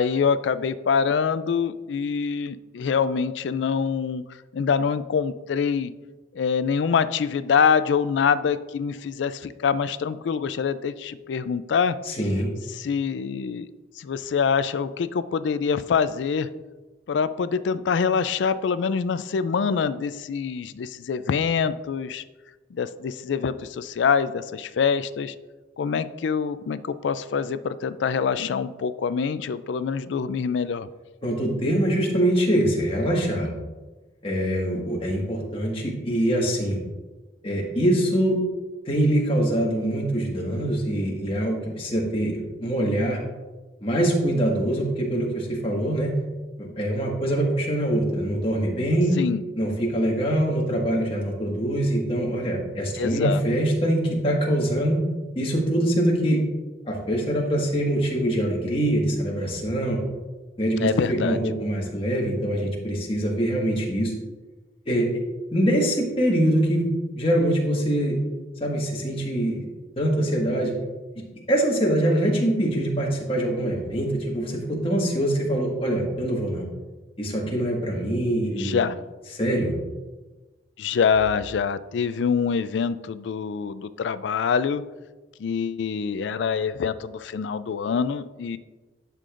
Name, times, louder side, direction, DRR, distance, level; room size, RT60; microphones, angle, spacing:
voice 1, 0.0-4.2 4.5-5.9 6.3-12.0 12.7-13.7 14.0-16.5 17.1-22.2 22.7-25.3 25.8-30.9 49.2-49.4 53.0-53.4 60.8-61.4 78.5-79.0 80.8-84.8 85.4-88.6, left 6 dB, 80° left, 14 dB, 0.4 m, -25 dB
voice 2, 12.1-12.5 31.2-33.5 34.2-36.8 37.4-38.4 38.8-43.2 43.8-46.2 46.6-49.2 49.5-55.0 55.3-56.4 56.8-60.0 60.6-64.1 64.9-65.1 65.5-66.9 67.1-68.2 68.6-69.6 70.0-70.7 71.5-76.7 77.2-78.8 79.3-79.7, right 1 dB, 30° left, -2 dB, 1.6 m, -24 dB
11.0 x 6.7 x 2.5 m, 1.2 s
head